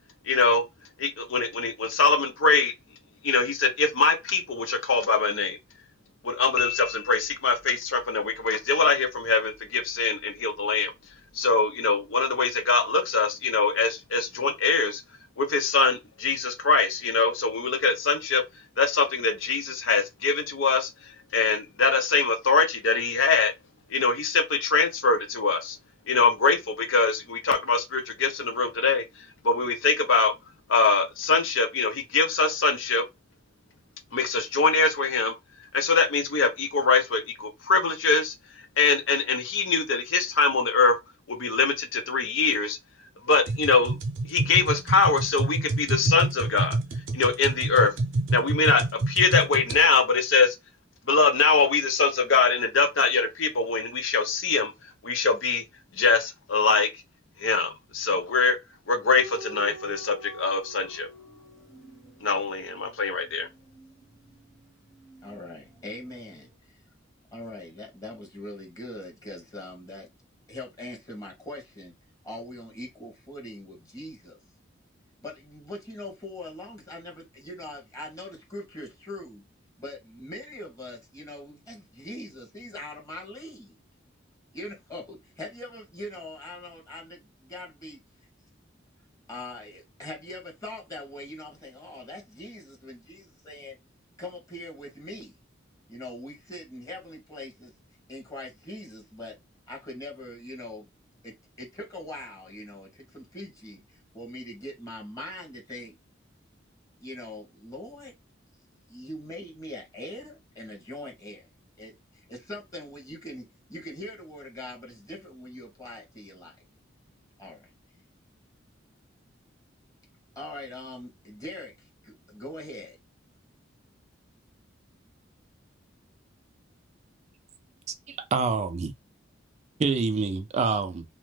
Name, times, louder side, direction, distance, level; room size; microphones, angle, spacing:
voice 1, 0.3-0.6 1.0-2.7 3.2-5.6 6.2-10.9 11.3-15.0 15.4-18.4 18.8-23.5 23.9-25.8 26.1-29.0 29.4-30.3 30.7-33.0 34.1-35.3 35.7-38.3 38.8-40.9 41.3-42.8 43.2-44.0 44.3-46.8 47.1-47.9 48.3-50.5 51.1-54.7 55.0-55.6 56.0-56.9 57.4-58.6 58.9-61.1 62.2-63.5, left 4 dB, 85° left, 0.7 m, -23 dB
Piano, 6.6-7.7, left 8 dB, 55° left, 0.8 m, -32 dB
sound 1, 43.5-49.8, right 2 dB, 80° right, 0.6 m, -28 dB
sound 2, 59.2-65.9 66.2-66.5, right 1 dB, ahead, 0.9 m, -47 dB
voice 2, 65.2-66.5 67.3-70.1 70.5-71.9 72.2-74.4 75.2-79.4 79.8-83.7 84.5-88.0 89.3-93.8 94.2-95.3 95.9-97.7 98.1-99.4 99.7-100.8 101.2-103.8 104.1-105.9 107.0-108.1 108.9-111.4 111.8-111.9 112.3-116.5 117.4-117.6 120.3-121.7 122.0-123.0, left 1 dB, 20° left, 1.4 m, -41 dB
voice 3, 128.1-128.9 129.8-131.0, right 4 dB, 35° right, 0.3 m, -26 dB
3.0 x 2.1 x 3.2 m
head